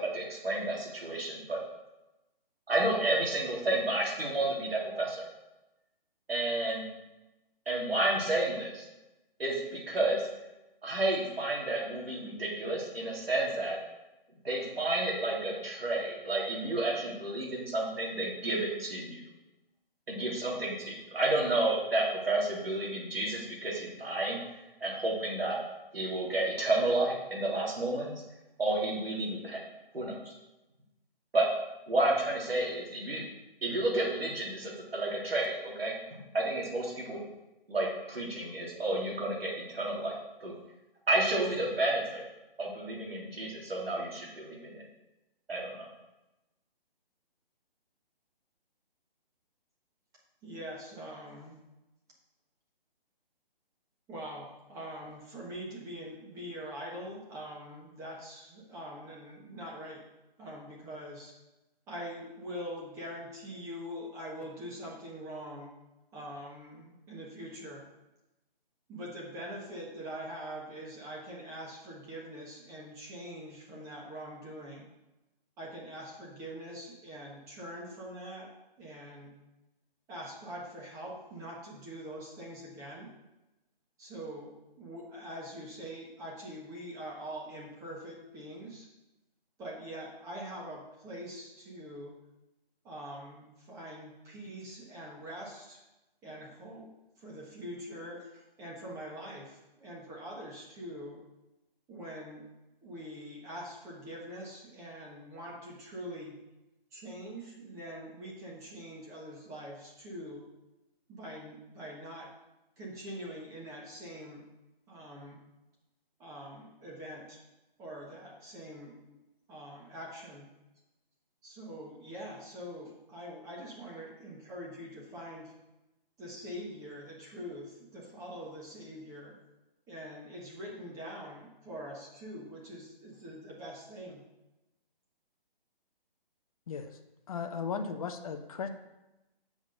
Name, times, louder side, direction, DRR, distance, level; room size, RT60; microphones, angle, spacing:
voice 1, 0.0-1.6 2.7-5.3 6.3-6.9 7.7-8.9 9.4-10.3 10.8-13.8 14.4-19.2 20.1-24.4 24.8-25.6 25.9-28.1 28.6-29.6 29.9-30.2 31.3-31.5 31.9-33.2 33.6-37.2 37.7-40.5 41.1-42.2 42.6-44.8 45.5-45.9, right 2 dB, 85° right, -3 dB, 3.6 m, -31 dB
voice 2, 50.4-51.6 54.1-60.0 60.4-61.3 61.9-65.7 66.1-67.8 68.9-74.8 75.6-78.5 78.8-79.4 80.1-83.1 84.0-84.5 84.8-88.9 89.6-92.1 92.8-95.8 96.2-96.9 97.2-101.2 101.9-102.4 102.8-106.4 106.9-110.4 111.1-112.3 112.8-114.4 114.9-115.4 116.2-117.4 117.8-119.1 119.5-120.5 121.4-125.5 126.2-129.3 129.9-134.2, equal, 10° right, -3 dB, 1.3 m, -44 dB
voice 3, 136.7-137.0 137.3-138.7, left 6 dB, 35° left, 6 dB, 0.8 m, -36 dB
7.9 x 6.0 x 6.5 m, 0.99 s
hypercardioid pair, 160°, 29 cm